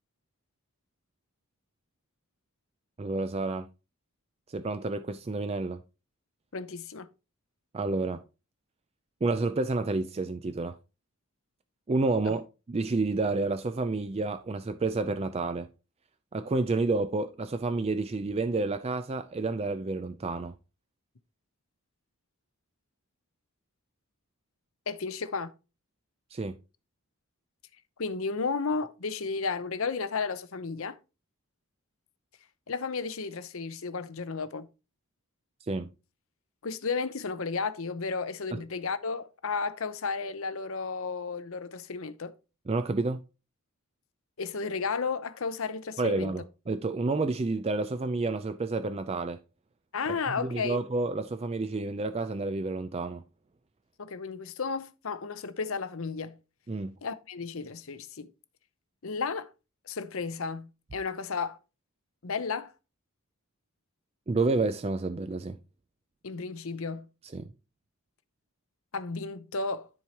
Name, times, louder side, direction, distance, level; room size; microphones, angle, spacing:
voice 1, 3.0-3.7 4.5-5.8 7.7-8.2 9.2-10.8 11.9-15.7 16.3-20.5 26.3-26.5 35.7-35.9 38.5-38.6 42.7-43.2 46.0-49.4 50.1-53.2 56.7-56.9 64.3-65.6 67.3-67.5, right 3 dB, 25° right, 0.4 m, -30 dB
voice 2, 6.5-7.1 12.2-12.3 24.9-25.5 28.0-31.0 32.7-34.7 36.6-42.3 44.4-46.3 49.9-50.8 54.0-56.3 57.0-58.3 59.0-59.5 59.9-61.6 62.2-62.7 66.2-67.1 68.9-69.9, left 4 dB, 65° left, 0.8 m, -33 dB
13.5 x 4.6 x 2.9 m
head